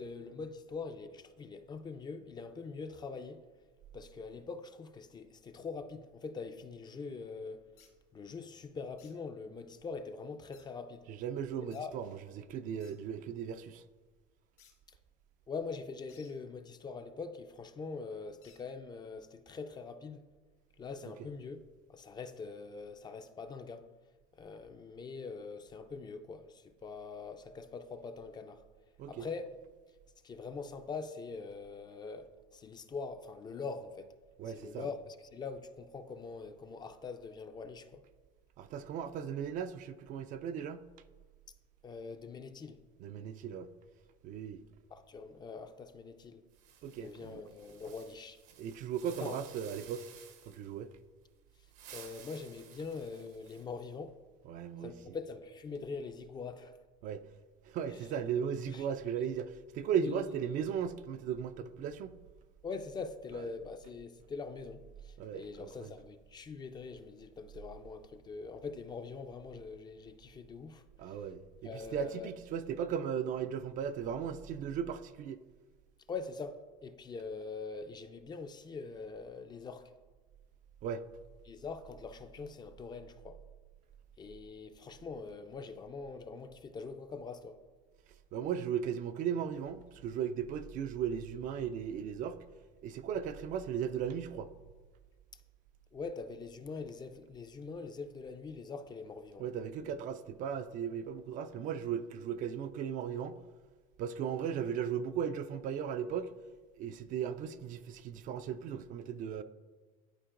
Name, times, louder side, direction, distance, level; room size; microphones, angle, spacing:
voice 1, 0.0-3.4 3.9-7.6 8.1-11.1 11.6-12.0 15.5-20.2 20.8-21.6 21.9-23.9 24.3-28.6 29.1-29.5 30.2-34.1 34.5-38.0 41.8-42.8 44.9-46.4 47.0-48.4 49.2-49.4 51.9-54.1 54.8-56.7 57.9-58.1 58.7-58.9 59.9-60.2 62.6-71.2 71.6-72.3 76.1-79.9 81.4-83.4 84.2-87.6 95.9-99.4, left 4 dB, 25° left, 0.4 m, -43 dB
sound 1, 7.8-7.9 9.0-9.2 10.5-10.7 11.7-11.9 12.8-13.0 14.6-14.8 16.1-16.3 18.4-18.6, left 7 dB, 60° left, 1.4 m, -62 dB
voice 2, 11.1-13.8 29.0-29.3 34.4-34.9 38.6-40.9 43.0-43.7 44.2-44.6 46.8-47.4 48.6-50.1 50.5-50.9 54.5-54.9 57.0-57.2 57.7-62.2 65.2-65.9 71.0-75.4 80.8-81.0 88.3-92.4 92.8-94.5 99.4-103.4 104.0-106.3 106.8-109.4, right 8 dB, 45° right, 0.4 m, -37 dB
Rustling leaves, 46.5-50.7 51.5-53.9, right 8 dB, 75° right, 0.9 m, -55 dB
11.5 x 4.3 x 2.5 m
supercardioid pair, 115°, 18 cm